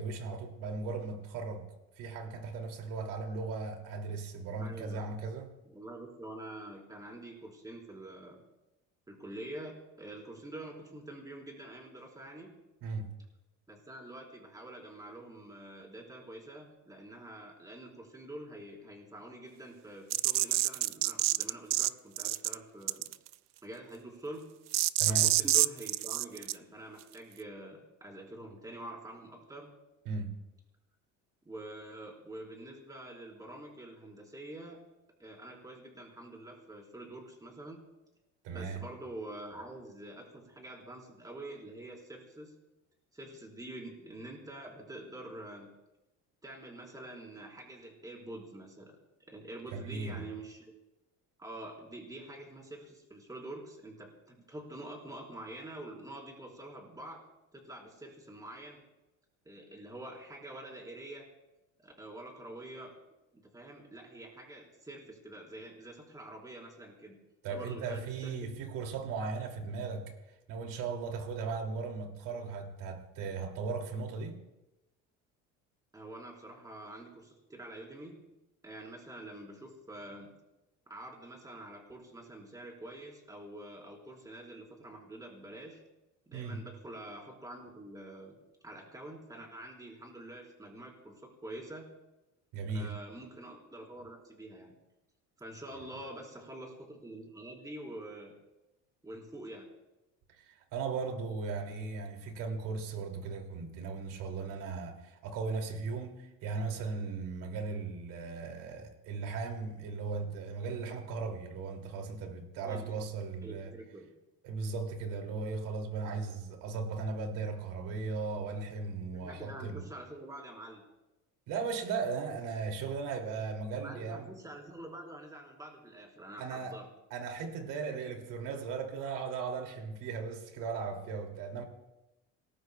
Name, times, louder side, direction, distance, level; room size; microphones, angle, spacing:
voice 1, 0.0-1.7 2.0-5.5 12.8-13.1 25.0-25.3 30.1-30.3 38.4-38.8 49.7-50.2 67.4-70.1 70.5-74.4 86.3-86.6 92.5-92.9 100.4-113.7 114.4-119.8 121.5-124.3 126.4-126.8 127.1-131.6, right 4 dB, 70° right, 2.8 m, -37 dB
voice 2, 4.6-5.1 5.7-8.4 9.1-12.6 13.7-23.0 23.6-24.5 25.1-29.7 31.5-34.8 35.2-37.9 38.5-42.5 43.1-45.7 46.4-48.9 49.3-50.8 51.4-57.2 57.5-58.8 59.4-61.3 61.8-63.0 63.3-67.2 67.5-68.5 75.9-78.3 78.6-80.3 80.9-85.8 86.3-88.4 88.6-91.9 92.7-94.7 95.4-98.3 99.0-99.7 112.6-113.0 113.4-114.1 119.1-120.9 123.7-126.9, right 1 dB, 10° right, 4.2 m, -46 dB
sound 1, 20.1-21.9 22.2-22.5 22.9-23.3 24.7-26.5, right 17 dB, 55° right, 0.5 m, -27 dB
27.5 x 20.0 x 2.3 m
cardioid pair, 130°, 33 cm